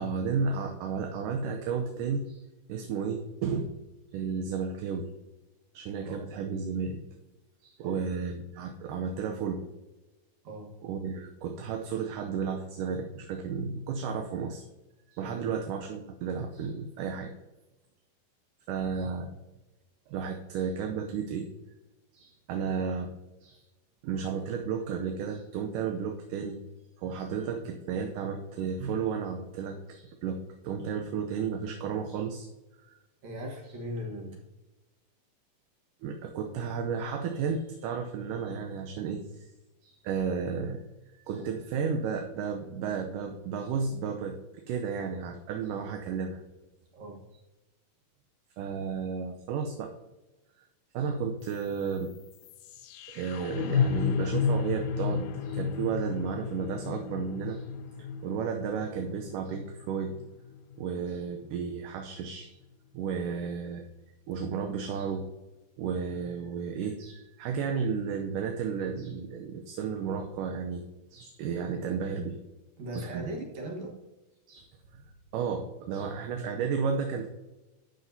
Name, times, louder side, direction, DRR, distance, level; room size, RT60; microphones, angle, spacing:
voice 1, 0.0-2.4 2.7-3.8 4.1-5.1 5.7-7.0 7.6-9.6 10.8-14.7 15.1-17.3 18.7-19.3 20.1-21.5 22.1-23.1 23.4-23.6 24.0-26.6 27.0-30.4 30.6-32.5 32.8-32.9 36.0-39.5 39.8-40.8 41.1-46.4 48.6-49.9 50.9-52.1 53.1-57.7 58.0-60.1 60.8-62.6 62.9-63.9 64.3-65.2 65.8-70.8 71.1-72.4 72.9-73.3 74.5-74.7 75.3-77.3, right 6 dB, 75° right, 4 dB, 2.2 m, -33 dB
voice 2, 33.2-34.4 46.9-47.2 72.8-74.0, equal, 60° right, 0 dB, 2.4 m, -39 dB
sound 1, 51.4-61.4, left 6 dB, 80° left, 1.7 m, -33 dB
11.5 x 7.7 x 2.7 m, 1.1 s
omnidirectional pair, 4.1 m